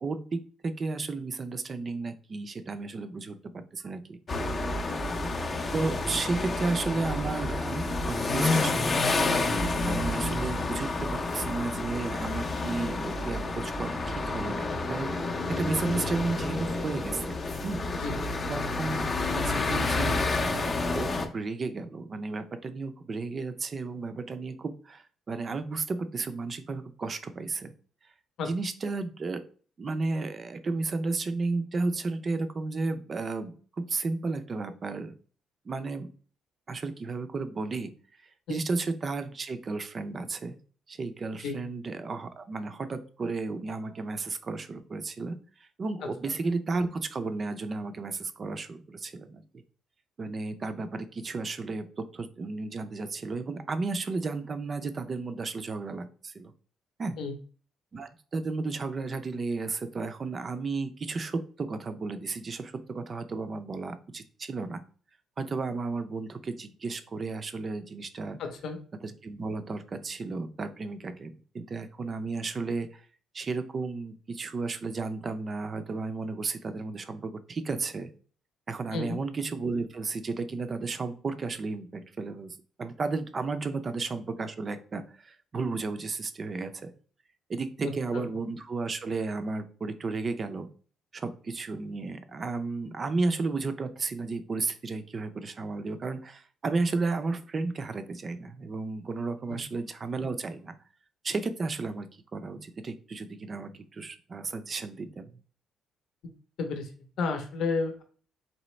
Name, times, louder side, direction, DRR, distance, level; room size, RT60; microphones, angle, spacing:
voice 1, 0.0-4.2 5.7-9.0 9.8-17.4 17.6-17.8 18.5-19.0 19.3-27.7 28.5-29.4 29.8-35.1 35.7-36.1 36.7-37.9 38.5-40.6 40.9-45.4 45.8-49.4 50.2-56.5 57.0-57.2 57.9-64.8 65.4-68.4 69.0-73.0 73.3-78.1 78.7-86.9 87.5-90.7 91.1-100.7 101.2-102.1 102.3-105.4, right 3 dB, 30° right, 9 dB, 0.4 m, -33 dB
sound 1, 4.3-21.3, left 3 dB, 35° left, 0.6 m, -29 dB
voice 2, 68.4-68.8 78.9-79.2 87.8-88.3 99.5-99.6 106.6-106.9 107.2-107.9, left 4 dB, 65° left, 5 dB, 0.7 m, -31 dB
4.0 x 3.0 x 3.1 m, 0.41 s
cardioid pair, 140°, 0 cm